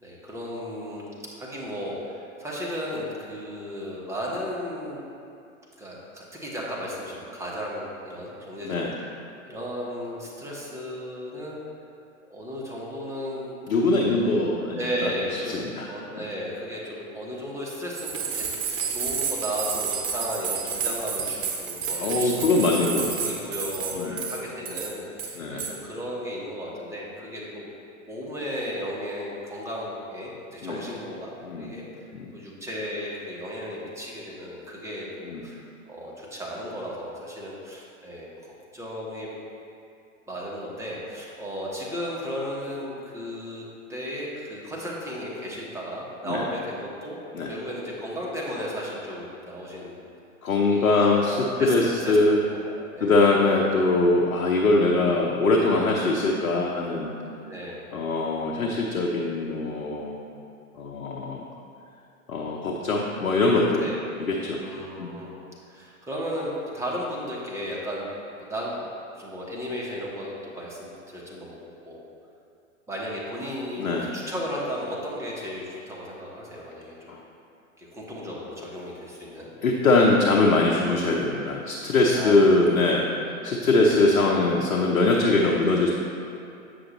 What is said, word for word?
네. 그런 하긴 뭐 사실은 그 많은 그러니까 가 특히 이제 아까 말씀하신 가장 이런 경제적 네. 이런 스트레스는 어느 정도는 누구나 있는 거 아닐까 네. 좀 싶습니다. 어 네. 그게 좀 어느 정도의 스트레스는 좋은 거다. 뭐 적당한 이런 긴장감을 주는 어 그건 맞아요. 동기부여를 네. 하게 되는 네. 약간 그런 게 있는 것 같은데 그게 또 몸의 영향 건강에 이제 네. 정신 건강 음. 이게 또 음. 육체에 그게 영향을 미치게 되면 그게 또 음. 어 좋지 않은 거라서 사실은 예 걱정이 많은 건데 어 지금 그러면은 그때의 그 컨설팅에 계시다가 나오게 네. 된 것도 네. 결국에는 이제 건강 때문에 사실 좀 나오신 건강, 스트레스 스트레스고 네. 그다음에 또 '아 이걸 내가 오랫동안 할 수 있을까.' 하는 네. 어 현실적인 뭐 어 어 걱정 뭐 이런 네. 것들이겠죠. 음. 음. 그러면은 다른 분들께 약간 난 좀 뭐 애니메이션 이런 것도 말씀드렸지만 뭐 뭐 만약에 본인이 네. 추천을 한다면 어떤 게 제일 좋다고 생각하세요? 만약에 좀 이렇게 공통적으로 적용이 될 수 있는? 일단 잠을 많이 주무셔야 됩니다. 어. 스트레스 네. 스트레스 상황에서는 면역체계가 무너질 수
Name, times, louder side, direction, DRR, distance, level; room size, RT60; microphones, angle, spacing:
voice 1, 0.0-5.0 5.8-9.1 9.4-11.6 12.3-14.2 14.7-22.6 23.1-27.7 28.1-38.3 38.7-39.3 40.3-43.6 43.9-47.2 47.4-50.0 50.5-53.2 57.4-57.8 63.7-64.0 64.6-65.4 65.7-68.1 68.5-68.8 69.1-71.6 71.8-72.0 72.9-77.1 77.8-79.5 82.1-82.7 83.8-84.1, equal, 5° right, -5 dB, 1.1 m, -35 dB
voice 2, 13.7-15.1 15.4-15.9 22.0-23.3 23.9-24.2 25.4-25.6 30.6-30.8 31.4-31.7 32.1-32.3 35.2-35.5 46.3-46.4 47.3-47.5 50.4-52.4 53.0-57.1 57.9-60.1 60.8-61.4 62.3-63.8 64.2-64.6 65.0-65.2 73.8-74.1 77.1-77.2 79.6-85.9, left 2 dB, 85° left, -1 dB, 0.8 m, -22 dB
sound 1, 17.9-24.4 24.7-24.9 25.2-25.7, right 6 dB, 45° right, 1.2 m, -30 dB
7.9 x 6.3 x 3.1 m, 2.6 s
hypercardioid pair, 115°, 42 cm